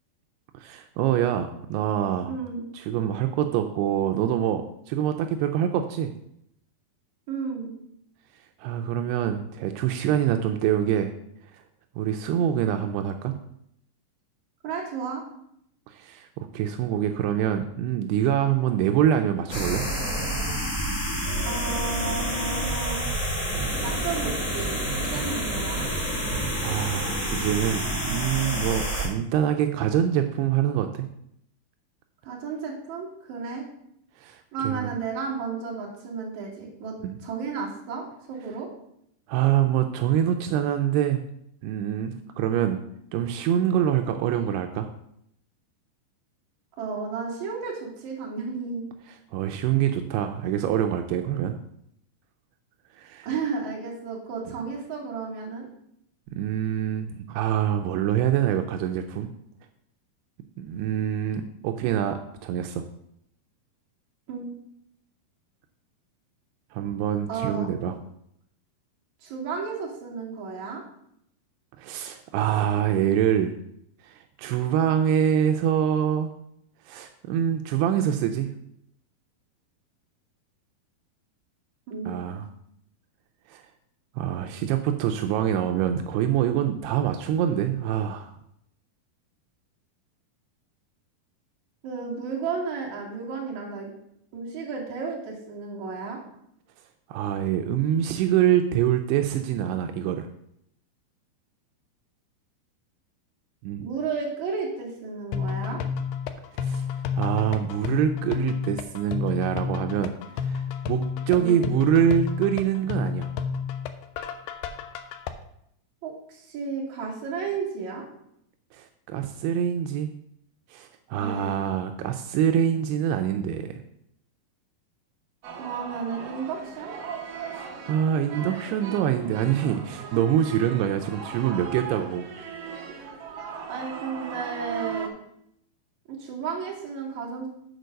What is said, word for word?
어, 야, 나 음, 지금 할 것도 없고, 너도 뭐, 지금 뭐 딱히 별거 할 거 없지? 음, 아, 그러면 대충 시간이나 좀 때우게, 우리 스무고개나 한번 할까? 그래, 좋아. 오케이, 스무고개 그러면, 음, 네가 한번 내볼래? 아니면 맞춰볼래? 어, 맞춰볼게. 주제는 뭐야? 아, 주제는, 음, 뭐, 간단하게 가전제품 하는 거 어때? 가전제품? 그래. 오케이, 그러면은 내가 먼저 맞추면 되지. 뭐 음. 정해놨어? 속으로? 아, 뭐, 정해놓진 않았는데, 음, 그러면 좀 쉬운 걸로 할까? 어려운 걸로 할까? 어, 난 쉬운 게 좋지, 당연히. 어, 쉬운 게 좋다. 알겠어, 어려운 거 할게, 그러면. 알겠어. 그거 정했어, 그러면은? 음, 아, 뭘로 해야 되나, 이거 가전제품? 음, 오케이, 나 정했어. 음, 한번 어, 질문해봐. 주방에서 쓰는 거야? 아, 얘를 주방에서, 음, 주방에서 쓰지? 음, 아, 아, 시작부터 주방이 나오면 거의 뭐 이건 다 맞춘 건데? 아, 그 물건을, 아, 물건이란다. 음식을 데울 때 쓰는 거야? 아, 예, 음식을 데울 때 쓰지는 않아, 이거를. 음. 물을 끓일 때 쓰는 거야? 아, 물을 끓일 때 쓰는 거냐라고 하면, 목적이 음, 물을 끓이는 건 아니야. 혹시 가스레인지야? 가스레인지? 응. 아, 가스레인지는 아닌데. 그러면은 인덕션? 아, 인덕션도 아닌데. 아니, 너무 지른 거야. 지금 질문 몇 개 했다고. 아니 근데 주방에 쓰는 가전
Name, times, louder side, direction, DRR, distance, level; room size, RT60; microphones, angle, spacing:
voice 1, 0.5-2.3 2.7-6.1 8.6-11.1 11.5-11.6 12.0-13.3 15.9-19.8 26.6-31.1 34.2-34.9 37.0-37.1 39.3-41.2 41.6-42.8 43.1-44.9 49.3-51.6 52.9-53.3 56.4-59.3 60.6-62.8 66.7-67.9 71.8-73.6 74.0-76.3 76.9-78.5 82.1-82.5 83.5-83.6 84.2-88.3 97.1-100.3 103.6-103.9 106.6-106.9 107.2-113.3 118.7-120.1 120.7-123.8 127.5-132.3, right 10 dB, 85° right, 5 dB, 2.6 m, -25 dB
voice 2, 2.3-2.6 7.3-7.7 14.6-15.2 21.4-23.1 23.8-25.9 32.2-33.6 34.5-38.7 46.8-48.8 53.2-55.7 64.3-64.5 67.3-67.7 69.2-70.8 81.9-82.3 91.8-93.9 94.3-96.2 103.8-105.8 111.3-111.7 116.0-118.1 121.2-121.7 125.6-126.9 133.7-135.1 136.1-137.5, right 5 dB, 55° right, -3 dB, 2.9 m, -33 dB
sound 1, 19.5-29.1, right 1 dB, 20° left, 2.4 m, -28 dB
sound 2, 105.3-115.3, left 6 dB, 85° left, 2.6 m, -30 dB
sound 3, 125.4-135.1, right 7 dB, 70° right, 2.3 m, -38 dB
8.0 x 4.5 x 6.4 m, 0.74 s
omnidirectional pair, 4.6 m